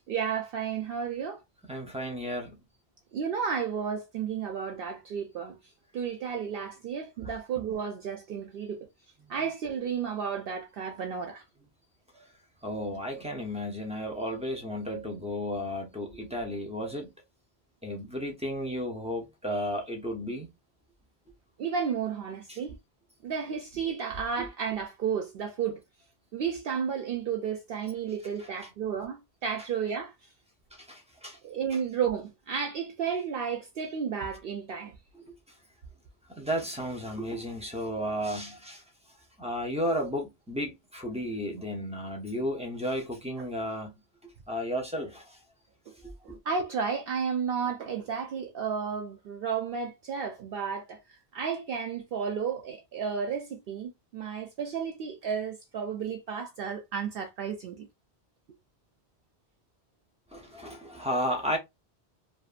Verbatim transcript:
Yeah, fine. How are you? I'm fine here. You know, I was thinking about that trip uh, to Italy last year. The food was just incredible. I still dream about that carbonara. Oh, I can imagine. I always wanted to go uh, to Italy. Was it everything you hoped uh, it would be? Even more honestly, the history, the art, and of course, the food. We stumbled into this tiny little trattoria, trattoria in Rome, and it felt like stepping back in time. That sounds amazing. So, uh, uh, you're a book, big foodie then. Uh, do you enjoy cooking uh, uh, yourself? I try. I am not exactly a gourmet chef, but I can follow a, a recipe. My specialty is probably pasta, unsurprisingly. Uh, I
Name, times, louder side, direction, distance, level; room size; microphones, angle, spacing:
voice 1, 0.1-1.4 3.1-5.6 5.9-8.8 9.3-11.4 21.6-22.7 23.2-25.8 26.3-30.1 31.4-34.9 45.9-46.0 46.2-51.0 51.3-57.9, right 6 dB, 65° right, 0.7 m, -32 dB
voice 2, 1.6-2.6 9.2-9.3 12.1-12.2 12.6-17.1 17.8-20.5 22.5-22.6 28.4-28.5 30.9-31.4 36.4-38.8 39.4-43.9 44.5-45.4 60.3-61.6, equal, 10° right, 0.5 m, -33 dB
2.6 x 2.3 x 2.4 m
omnidirectional pair, 1.1 m